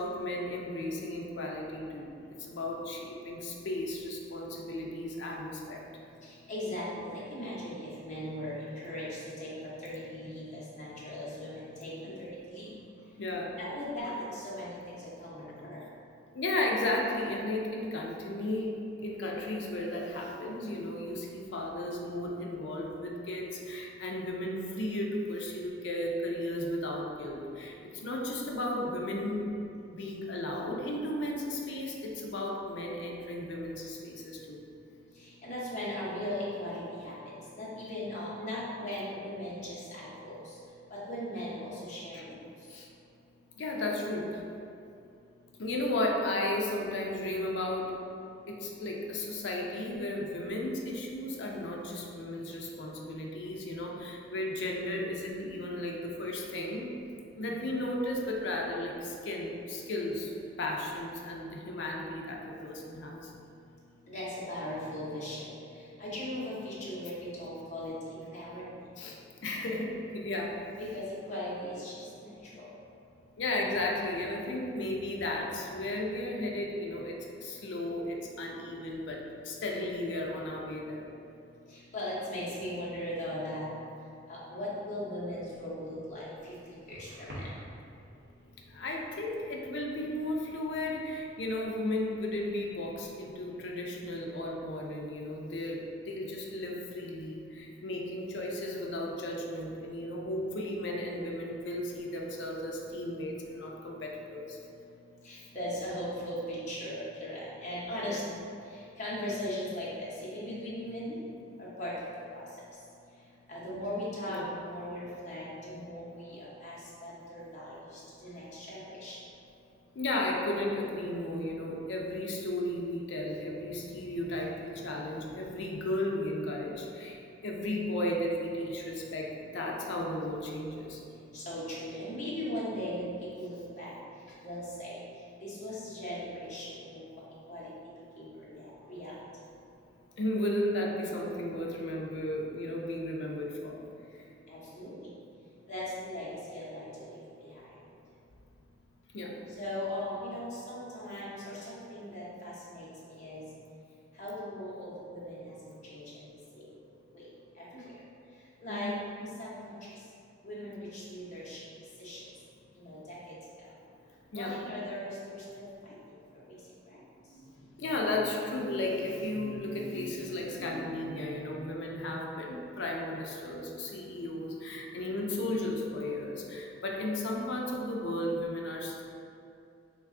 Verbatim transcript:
about men embracing equality too. It's about shaping space, responsibilities, and respect. Exactly. Like imagine if men were encouraged to take paternity leave as natural as women take maternity leave. Yeah. That would balance so many things at home and at work. Yeah, exactly. And like in country, in countries where that happens, you know, you see fathers more involved with kids and women freer to pursue ca- careers without guilt. It's not just about women being allowed into men's space, it's about men entering women's spaces too. And that's when a real equality happens. Not even uh, not when women just add roles, but when men also share roles. Yeah, that's true. You know what I sometimes dream about? It's like a society where women's issues are not just women's responsibilities, you know, where gender isn't even like the first thing that we notice, but rather like skin, skills, passions, and the humanity that the person has. That's a powerful vision. I dream of a future where we don't call it empowerment yeah. because equality is just natural. Yeah, exactly. And I think maybe that's where we're headed. You know, it's slow, it's uneven, but steadily we are on our way there. Well, it makes me wonder though that uh, what will women's role look like fifty years from now? I think it will be more fluid. You know, women wouldn't be boxed into traditional or modern. You know, they they'll just live freely, making choices without judgment. And you know, hopefully, men and women will see themselves as teammates and not competitors. That's a hopeful future, Kiran. And honestly, conversations like this, even between women, are part of the process. Uh, the more we talk, Yeah. the more we reflect, the more we uh, pass better values to the next generation. Yeah, I couldn't agree more. You know, every story we tell, every stereotype we challenge, every girl we encourage, every boy that we teach respect, that's how the world changes. So true. And maybe one day when people look back, they'll say, this was the generation when equa- equality became a rea- reality. And wouldn't that be something worth remember, you know, being remembered for? Absolutely. That's the legacy I'd like to leave behind. Yeah. So, um, you know, sometimes or something that fascinates me is how the role of women hasn't changed in the same way everywhere. Like in some countries, women reach leadership positions, you know, decades ago, while Yeah. in others, they're still fighting for basic rights. Yeah, that's true. Like, if you look at places like Scandinavia, you know, women have been prime ministers, C E Os, and even soldiers for years. But in some parts of the world, women are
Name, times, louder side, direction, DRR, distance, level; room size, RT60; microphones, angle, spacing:
voice 1, 0.0-2.1 2.4-5.8 11.8-12.1 13.2-13.6 16.3-29.5 29.9-34.6 42.1-42.2 42.7-42.9 43.5-44.4 45.6-48.0 48.5-56.9 57.3-60.3 60.6-63.3 69.0-70.6 73.4-81.1 88.7-104.6 108.0-108.2 114.3-114.5 119.9-131.0 140.2-143.8 144.1-144.3 149.1-149.4 158.7-159.0 164.3-164.6 167.3-179.0, left 1 dB, 65° left, -1 dB, 0.4 m, -34 dB
voice 2, 6.5-9.1 9.4-9.5 9.8-11.9 12.2-12.7 13.6-15.8 35.4-37.1 37.6-40.4 40.9-42.4 57.4-57.5 64.1-65.5 66.0-68.8 70.8-72.7 81.9-83.7 84.3-86.5 86.9-87.3 105.2-108.2 109.0-111.3 111.6-112.4 113.5-114.4 114.7-116.8 117.0-117.7 118.2-119.2 131.3-133.9 134.4-135.0 135.4-137.0 137.5-137.7 138.2-139.1 144.5-145.1 145.7-147.2 149.6-152.9 153.2-153.4 154.2-156.0 156.5-156.7 157.1-157.2 157.7-157.8 158.6-158.9 159.2-159.8 160.4-161.6 162.0-162.2 162.8-163.0 163.3-163.4 164.4-166.0 166.5-166.6, left 1 dB, 40° left, -8 dB, 0.8 m, -38 dB
sound 1, 85.4-93.6, equal, 55° right, 0.9 m, -52 dB
3.2 x 2.3 x 3.6 m, 2.6 s
head